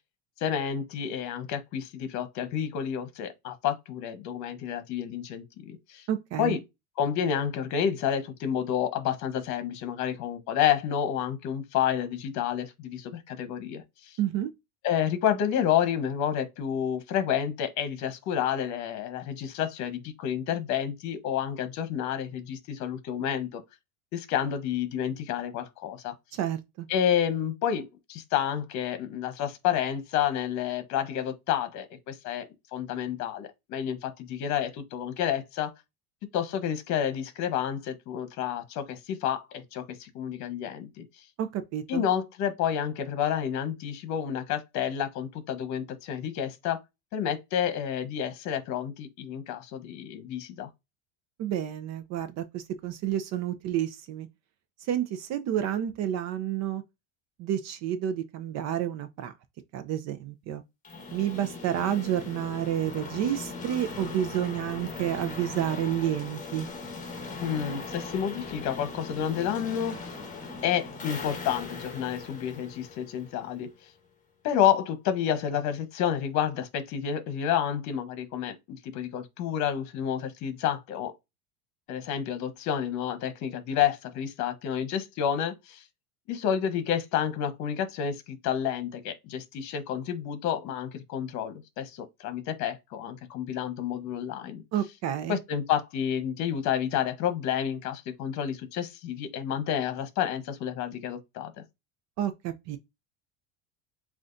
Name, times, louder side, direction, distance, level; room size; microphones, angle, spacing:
voice 1, 0.4-6.1 6.4-6.6 7.0-14.2 14.8-23.6 24.1-26.1 26.9-27.8 28.1-35.7 36.3-41.0 41.9-46.8 47.1-50.7 67.4-70.1 70.6-73.7 74.4-81.1 81.9-85.8 86.3-94.6 95.3-101.5, left 9 dB, 50° left, 1.1 m, -30 dB
voice 2, 6.1-6.6 14.2-14.5 26.3-26.9 41.4-42.0 51.4-54.3 54.8-56.8 57.4-59.3 59.7-60.6 61.1-66.7 94.7-95.4 102.2-102.8, right 10 dB, 45° right, 0.6 m, -30 dB
sound 1, 60.8-73.7, left 4 dB, 20° left, 1.5 m, -39 dB
7.5 x 2.5 x 2.6 m
supercardioid pair, 125°, 36 cm